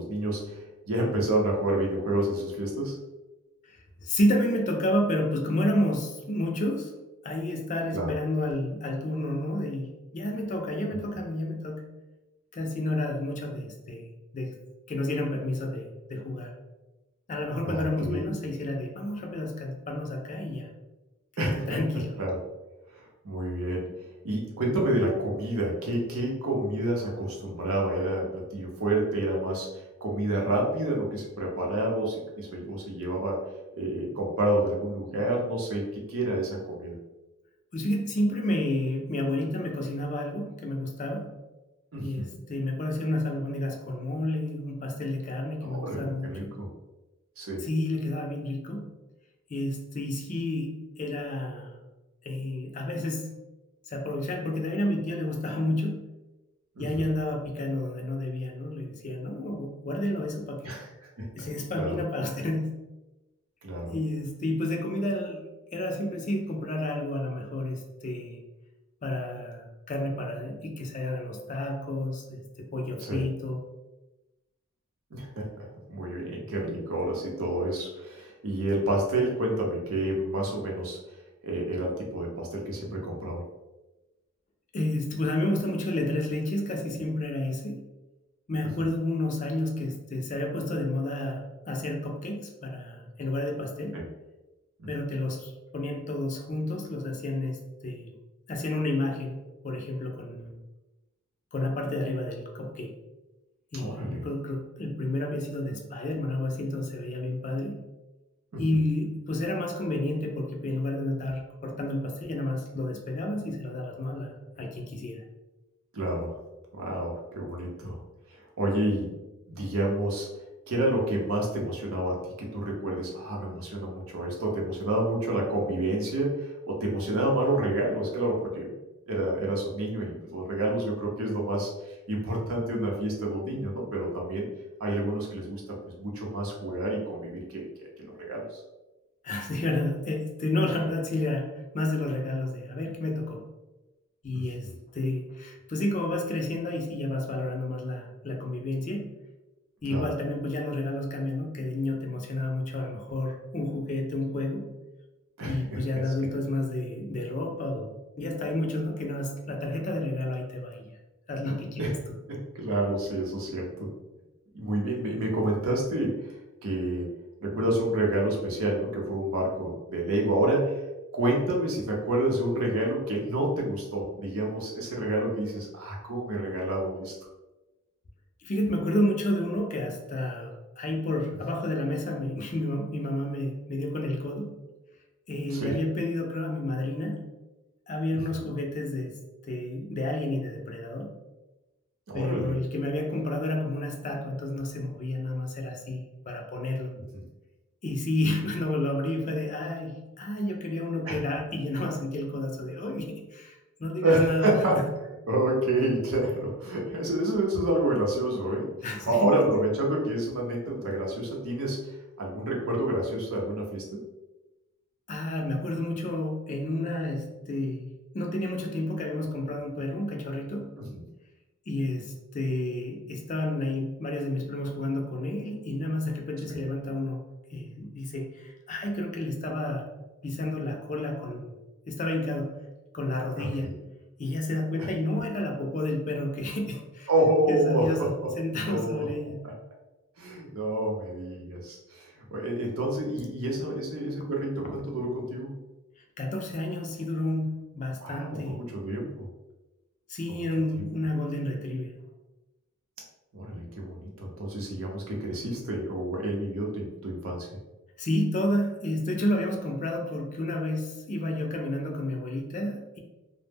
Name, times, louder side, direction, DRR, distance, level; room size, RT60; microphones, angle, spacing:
voice 1, 0.0-3.0 7.9-8.1 10.9-11.0 17.6-18.3 21.4-21.8 22.2-22.4 22.9-29.7 30.0-33.4 33.7-36.9 41.9-42.3 45.6-46.7 47.4-47.7 56.8-57.1 60.6-61.5 61.8-62.0 63.6-63.9 73.1-73.2 75.1-81.0 81.4-83.4 93.9-94.0 94.8-94.9 103.8-104.3 108.5-108.8 115.9-116.4 116.7-118.0 118.3-119.1 119.5-120.3 120.7-128.7 129.1-131.7 132.1-134.5 134.8-137.7 138.0-138.6 144.3-144.8 149.9-150.1 155.4-155.8 161.8-161.9 162.3-163.9 164.5-166.4 166.6-167.1 167.4-170.8 171.1-177.1 185.5-185.8 188.1-188.4 192.1-192.6 197.0-197.2 201.1-201.2 204.0-204.8 205.3-208.7 209.1-214.0 220.8-221.0 233.4-233.7 234.8-234.9 237.1-238.3 238.6-239.1 240.2-245.5 248.0-249.3 250.3-250.4 253.3-257.5, right 1 dB, 85° right, -1 dB, 0.7 m, -29 dB
voice 2, 4.0-6.9 7.2-11.9 12.5-14.5 14.9-16.5 17.3-20.7 21.4-22.2 37.7-41.3 42.0-46.5 47.6-48.9 49.5-51.8 52.2-53.3 53.9-56.0 56.8-60.8 61.4-62.8 63.9-68.4 69.0-72.4 72.7-73.6 84.7-87.8 88.5-94.0 94.9-98.1 98.5-99.4 99.6-100.6 101.5-103.0 103.7-107.8 108.6-115.2 139.2-143.4 144.2-144.7 144.9-149.1 149.8-154.7 155.4-157.9 158.2-160.9 161.3-161.9 178.4-184.5 185.3-187.3 187.9-189.2 189.5-191.1 192.1-196.9 197.8-204.8 208.8-209.3 215.1-220.7 221.7-227.2 227.5-229.9 230.2-231.5 231.9-232.5 232.9-233.8 234.2-237.1 237.5-239.4 244.6-244.8 246.2-248.6 250.1-252.0 258.0-263.0, left 1 dB, 35° left, 3 dB, 0.4 m, -30 dB
2.0 x 2.0 x 3.3 m, 1.0 s
head